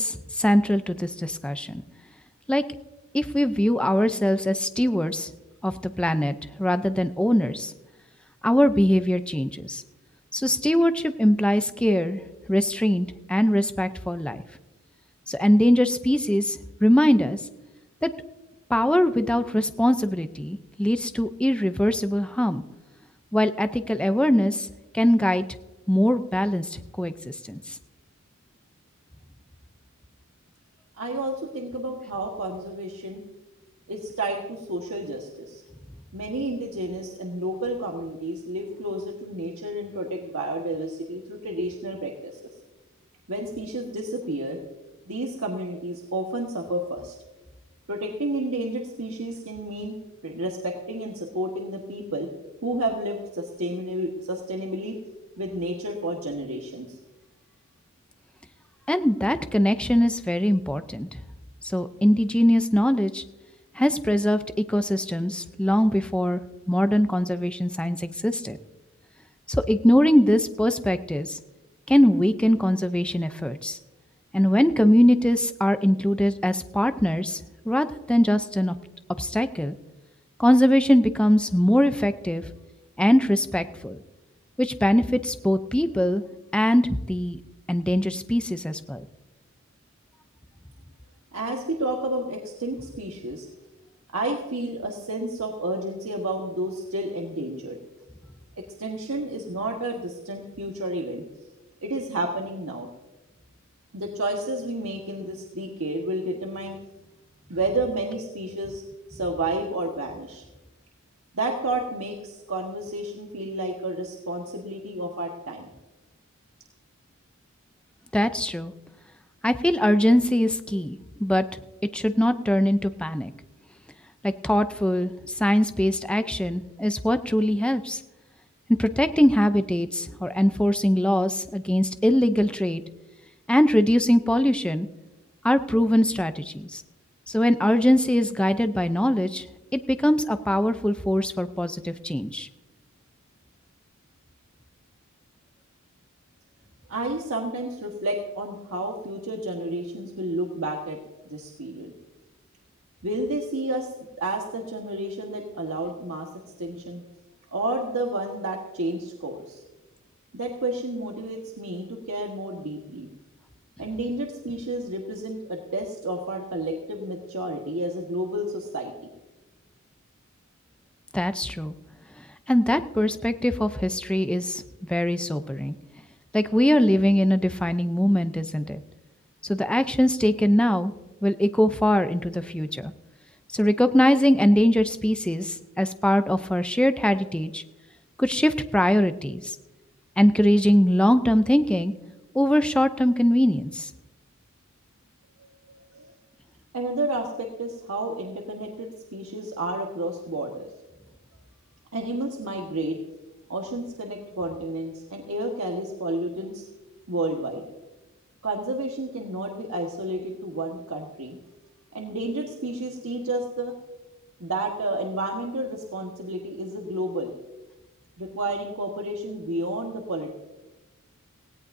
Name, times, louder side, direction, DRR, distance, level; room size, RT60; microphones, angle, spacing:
voice 1, 0.0-1.8 2.5-2.6 3.1-5.3 5.6-7.7 8.4-9.8 10.3-12.2 12.5-14.4 15.3-17.4 18.0-18.1 18.7-22.6 23.3-24.7 24.9-25.4 25.9-27.6 58.9-61.1 61.7-63.2 63.8-64.4 64.7-66.4 66.7-68.6 69.5-71.4 71.9-73.8 74.3-77.4 77.7-78.7 79.2-79.7 80.4-82.4 83.0-84.0 84.6-86.2 86.5-87.4 87.7-89.1 118.1-118.7 119.4-121.4 121.9-123.3 124.2-125.1 125.4-128.0 128.8-132.8 133.5-134.9 135.4-136.8 137.3-139.4 139.7-142.5 171.1-171.7 172.5-174.6 174.9-175.7 176.3-178.8 179.5-180.9 181.2-182.9 183.5-187.6 188.2-189.5 190.2-191.9 192.3-193.9, equal, 5° left, 10 dB, 0.5 m, -22 dB
voice 2, 31.0-33.2 33.9-35.6 36.1-42.4 43.3-44.6 45.1-47.1 47.9-50.0 50.2-52.3 52.6-55.0 55.4-57.0 91.3-93.5 94.1-97.8 98.8-101.2 101.8-102.9 103.9-106.8 107.5-108.8 109.1-110.4 111.3-115.7 146.9-151.0 151.2-151.9 153.0-153.9 154.2-156.3 156.6-157.0 157.5-159.6 160.3-163.1 163.8-168.9 195.4-196.1 196.7-200.7 201.9-203.0 203.5-206.7 207.1-207.7 208.4-211.4 211.9-213.7 214.4-217.3 218.2-220.3, right 1 dB, 80° right, 1 dB, 1.5 m, -30 dB
18.5 x 17.0 x 2.7 m, 1.1 s
head